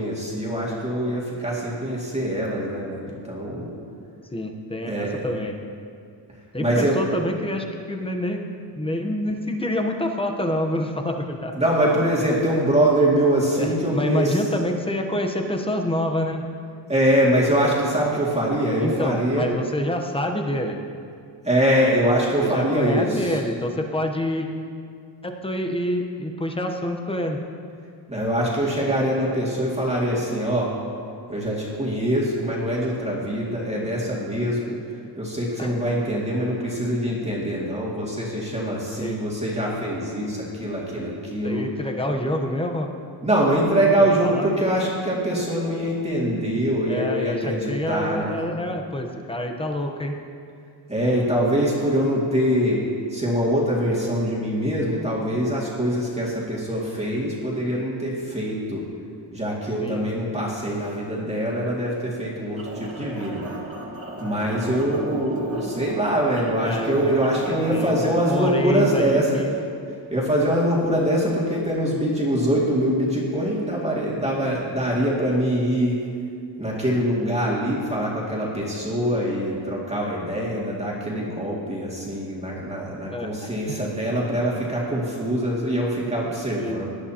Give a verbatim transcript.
conheci, eu acho que eu ia ficar sem conhecer elas, né? Então... Sim, tem é... essa também. Tem mas pessoa eu... também que eu acho que nem, nem, nem, nem sentiria muita falta, não, vou falar a verdade. Não, mas por exemplo, tem um brother meu assim... Que eu mas conheci... imagina também que você ia conhecer pessoas novas, né? É, mas eu acho que sabe o que eu faria? Eu então, faria... mas você já sabe dele. É, eu acho que eu faria isso. Dele, então você pode ir e, e puxar assunto com ele. Eu acho que eu chegaria na pessoa e falaria assim, ó, eu já te conheço, mas não é de outra vida, é dessa mesmo. Eu sei que você não vai entender, mas não precisa de entender não. Você se chama assim, você já fez isso, aquilo, aquilo, aquilo. Tem que entregar o jogo mesmo? Não, não entregar o jogo porque eu acho que a pessoa não ia entender, ou ia, é, ia acreditar. É, é, pô, esse cara aí tá louco, hein? É, e talvez por eu não ter, ser uma outra versão de mim mesmo, talvez as coisas que essa pessoa fez poderia não ter feito, já que eu também não passei na vida dela, ela deve ter feito um outro tipo de vida. Mas eu, eu sei lá, velho, eu acho que eu, eu acho que eu ia fazer umas loucuras dessas. Eu ia fazer uma loucura dessa porque tendo os, bitcoin, os oito mil bitcoins, dava, dava, daria para mim ir naquele lugar ali, falar com aquela pessoa e trocar uma ideia, dar aquele golpe assim na, na, na consciência dela para ela ficar confusa e eu ficar observando.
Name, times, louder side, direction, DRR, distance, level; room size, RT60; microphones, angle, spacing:
voice 1, 0.0-3.8 4.8-5.3 6.6-7.0 11.5-14.4 16.9-19.5 21.4-23.4 28.1-30.7 31.3-34.8 35.2-41.6 43.2-48.3 50.9-52.8 53.1-58.8 59.3-63.4 64.2-69.4 70.1-76.0 76.6-86.8, equal, 15° right, -5 dB, 2.2 m, -23 dB
voice 2, 4.3-5.6 6.5-8.5 8.8-11.5 13.5-16.4 18.8-20.8 22.4-24.5 25.2-27.4 35.6-35.7 39.0-39.1 41.4-42.9 44.0-44.5 46.9-50.2 59.8-60.1 66.6-67.2 67.5-67.9 68.3-69.5 83.1-83.8 86.6-86.8, left 1 dB, 10° left, 3 dB, 0.9 m, -27 dB
sound 1, 62.6-68.5, right 2 dB, 30° right, 2.1 m, -35 dB
18.0 x 11.0 x 2.9 m, 2.4 s
cardioid pair, 130°, 44 cm